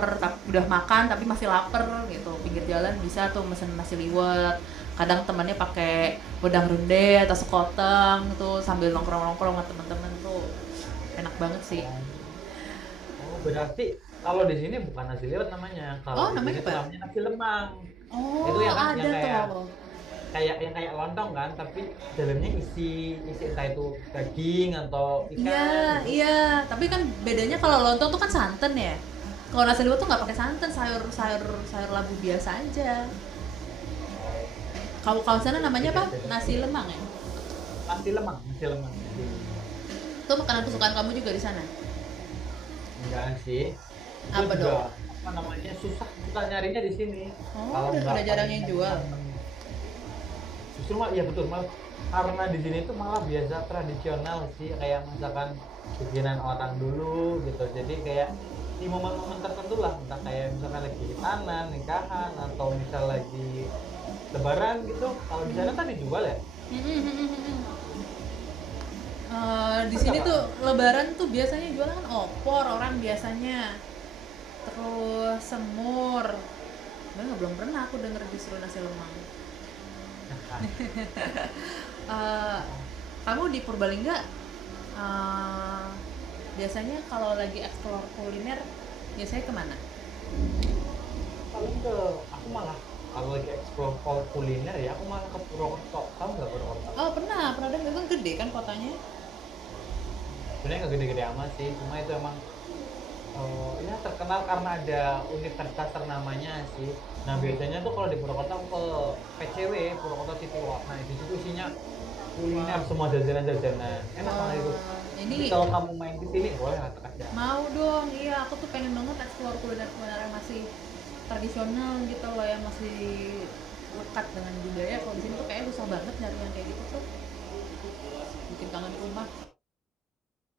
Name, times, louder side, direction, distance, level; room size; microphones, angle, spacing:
voice 1, 0.5-1.6 1.9-2.0 2.7-3.3 4.1-4.5 5.1-5.2 5.8-6.1 6.5-7.3 7.5-9.5 10.3-10.4 16.2-16.7 18.2-19.5 25.4-26.6 27.3-28.0 28.3-28.9 29.5-30.0 30.4-30.5 30.8-31.4 31.8-33.0 35.1-36.1 36.3-36.7 40.5-41.1 48.3-48.4 48.8-49.0 66.9-67.3 69.3-71.0 71.3-71.5 71.8-73.2 73.5-73.7 75.0-75.3 75.8-76.2 77.8-77.9 82.1-82.6 83.4-83.5 83.8-84.2 85.1-85.3 86.6-86.7 87.1-87.5 97.0-97.5 114.3-114.5 115.4-115.5 117.4-118.4 121.6-122.0 122.4-122.5, right 8 dB, 80° right, 2.1 m, -25 dB
voice 2, 11.7-12.4 13.2-13.9 14.2-17.9 18.4-19.5 20.3-26.2 26.8-27.1 27.5-27.8 34.2-36.6 37.9-39.8 40.5-40.9 43.0-43.8 44.3-44.9 45.2-47.3 47.7-49.4 50.8-51.7 52.1-55.6 56.0-58.3 58.8-63.7 64.3-66.4 69.9-70.4 80.3-81.0 82.6-82.9 91.5-92.8 93.1-97.0 100.2-102.4 103.3-107.0 107.2-111.7 112.4-114.8 115.3-117.4 117.8-117.9, right 2 dB, 20° right, 4.7 m, -31 dB
13.0 x 7.9 x 2.4 m
cardioid pair, 90°, 0 cm